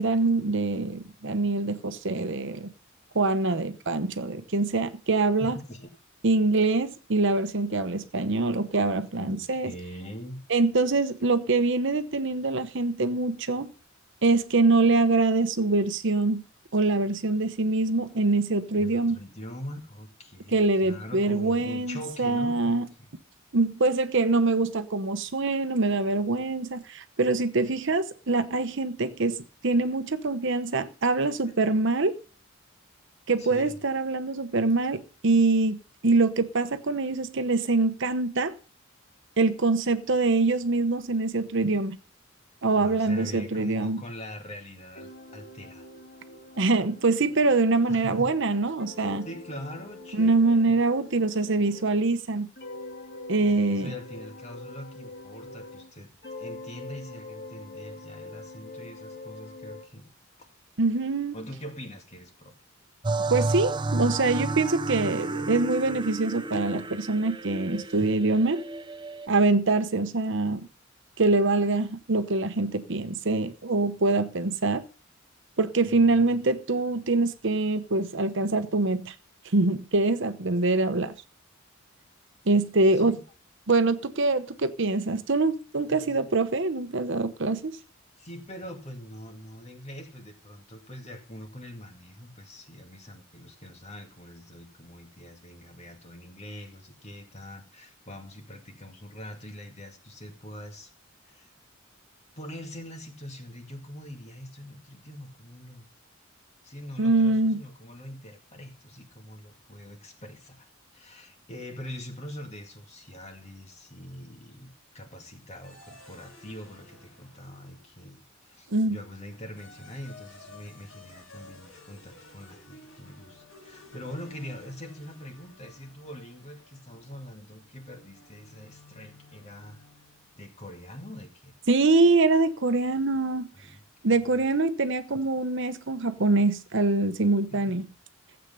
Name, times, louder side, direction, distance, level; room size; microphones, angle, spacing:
voice 1, 0.0-2.7 3.1-5.6 6.2-9.7 10.5-13.7 14.2-16.4 16.7-19.2 20.5-22.9 23.5-32.2 33.3-38.6 39.4-42.0 42.6-44.0 46.6-49.3 50.1-52.5 53.3-53.9 60.8-61.4 63.3-68.6 69.3-70.7 71.2-74.9 75.6-79.1 79.5-81.1 82.5-83.2 83.7-87.8 107.0-107.6 118.7-119.0 131.7-133.5 134.0-137.9, right 3 dB, 65° right, 0.9 m, -24 dB
voice 2, 5.4-5.9 9.2-10.4 18.8-23.1 31.6-31.8 33.4-33.8 42.8-45.9 47.9-48.4 49.2-50.8 53.4-56.1 56.4-60.1 60.4-60.5 61.3-62.6 75.8-76.4 82.9-83.2 85.9-86.3 88.2-100.9 101.2-101.5 102.4-105.9 106.6-110.6 110.9-129.8 130.4-131.5 133.5-134.4 137.5-137.8, equal, 35° left, 2.3 m, -43 dB
sound 1, 45.0-52.2 52.6-55.9 56.2-59.9, left 2 dB, 50° left, 2.4 m, -44 dB
sound 2, 63.0-69.3, right 2 dB, 20° right, 0.5 m, -31 dB
sound 3, 115.6-118.2 119.3-130.4, left 2 dB, 85° left, 5.6 m, -53 dB
15.0 x 8.2 x 5.4 m
head